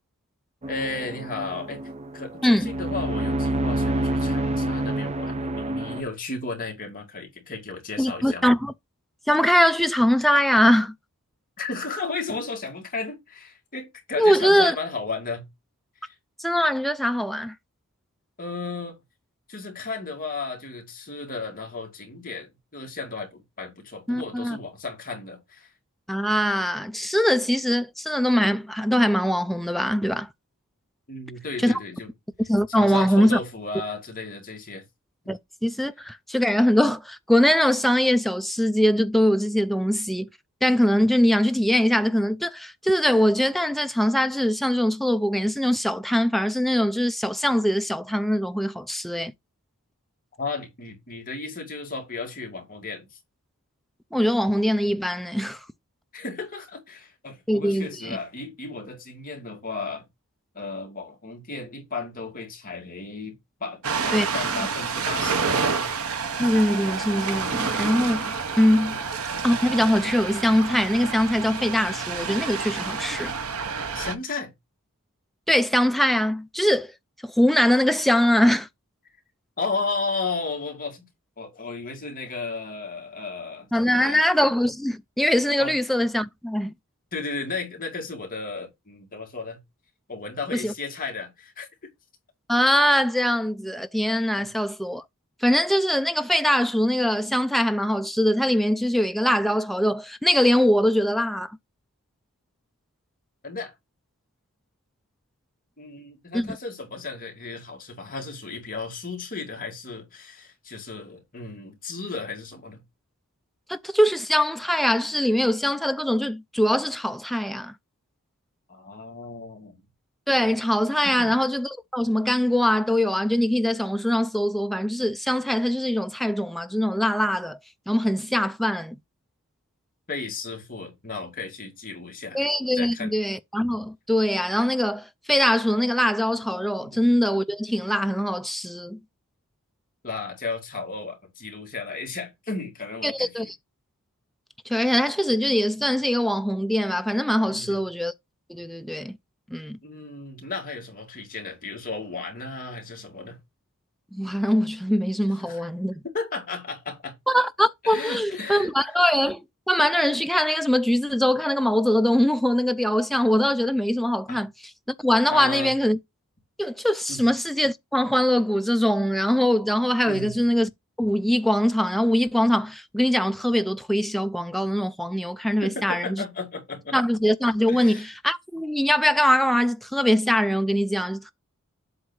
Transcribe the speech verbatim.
哎，你好，哎，可最近嗯，的话，我有计划想要去长沙那边玩，你你有去过那边吗？可以可以给我介你绍一下吗？不想不想不开要去长沙呀？为什么说想不开呢？因为感因为觉我觉得长沙还蛮好玩的。真的吗？你觉得啥好玩？呃，就是看的话，就是吃的，然后景点各项都还不还不错，不过都是嗯网上看的。啊，吃的其实吃的都蛮都还蛮网红的吧，对吧？嗯，对就它对对，就城长网红小长沙臭豆腐啊之类的这些。对，其实就感觉很多国内那种商业小吃街就都有这些东西，但可能就你想去体验一下，就可能就对对对，我觉得，但是在长沙就是像这种臭豆腐，感觉是那种小摊，反而是那种就是小巷子里的小摊那种会好吃诶。啊，你你你的意思就是说不要去网红店？我觉得网红店的一般呢。呃，对不过对对，确实啊，以以我的经验的话，呃，网红店一般都会踩雷吧，对占八分之九十的。对对对，是这样的。然后，嗯，啊，它比较好吃，有个香菜，那个香菜叫费大叔，我觉得那个确实好吃。香菜对，香菜啊，就是湖南的那个香啊。哦哦哦，哦我我我我以为是那个呃啊，那呃那倒不是，因为是那个绿哦，色的香菜，对对对，那个那个是我的，嗯，怎么说呢？我闻到会不行歇菜的。啊，这样子，天呐，笑死我！反正就是那个费大叔那个香菜还蛮好吃的，它里面就是有一个辣椒炒肉，那个连我都觉得辣。那嗯，它它嗯。是什么样的一个好吃法？它是属于比较酥脆的，还是就是嗯汁的，还是什么的？它它就是香菜呀、就是里面有香菜的各种，就主要是炒菜呀、哦，对，炒菜呀、然后就各种还有什么干锅啊都有啊，就你可以在小红书上搜搜，反正就是香菜，它就是一种菜种嘛，就是那种辣辣的，然后很下饭。贝师傅，那我可以去记录一下，对对再看。对，然后对呀、然后那个费大厨的那个辣椒炒肉，真的我觉得挺辣，很好吃。辣椒炒肉啊，我记录下来一下，可能我可对对对，就而且它确实就也算是一个网红店吧，反正蛮好吃的，嗯我觉得。对对对对，嗯。嗯，那还有什么推荐的？比如说玩啊，还是什么的？玩我觉得没什么好玩的。那蛮多人，那蛮多人去看那个什么橘子洲，看那个毛泽东哦那个雕像，我倒觉得没什么好啊看。那玩的话，那边呃可能就就什么嗯世界之窗、欢乐谷这种，然后然后还有一个就嗯，是那个五一广场，然后五一广场，我跟你讲，有特别多推销广告的那种黄牛，看着特别吓人，就上就直接上来就问你啊，你要不要干嘛干嘛，就特别吓人。我跟你讲，就特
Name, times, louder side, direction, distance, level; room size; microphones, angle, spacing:
sound 1, 0.6-6.0, right 1 dB, 30° right, 0.7 m, -28 dB
voice 1, 0.7-1.8 2.1-8.5 11.6-15.5 16.0-16.2 18.4-19.0 19.5-25.7 31.1-32.1 32.7-34.8 50.4-53.2 56.1-60.1 60.5-65.6 68.9-69.0 73.9-74.5 79.6-81.1 81.4-84.2 85.6-85.8 87.1-89.6 90.1-91.7 94.4-94.5 103.4-103.7 105.8-112.8 118.7-119.8 121.0-121.3 130.1-132.4 132.7-133.1 136.8-137.0 140.0-143.3 147.5-147.8 149.8-153.4 155.4-155.7 156.1-157.2 157.8-158.7 164.3-164.4 165.3-165.7 167.1-167.2 170.1-170.3 175.6-177.0 177.7-178.1, left 4 dB, 40° left, 1.9 m, -34 dB
voice 2, 8.0-8.7 9.3-10.9 14.2-14.8 16.4-17.5 24.1-24.6 26.1-30.3 31.6-31.8 32.5-33.4 35.3-40.3 40.6-49.3 54.1-55.7 57.5-58.2 64.1-64.3 66.4-69.0 69.4-73.3 75.5-76.9 77.2-78.7 83.7-86.7 90.5-90.7 92.5-95.0 95.4-101.6 106.3-106.6 113.7-117.7 120.3-127.6 127.9-129.0 132.3-139.0 143.0-143.6 144.7-148.1 148.5-149.2 149.5-149.8 154.1-156.0 157.3-164.5 165.0-166.0 166.6-170.7 171.0-176.2 176.9-181.3, equal, ahead, 0.3 m, -22 dB
Ocean, 63.8-74.1, right 5 dB, 70° right, 1.0 m, -29 dB
7.9 x 2.7 x 6.0 m
head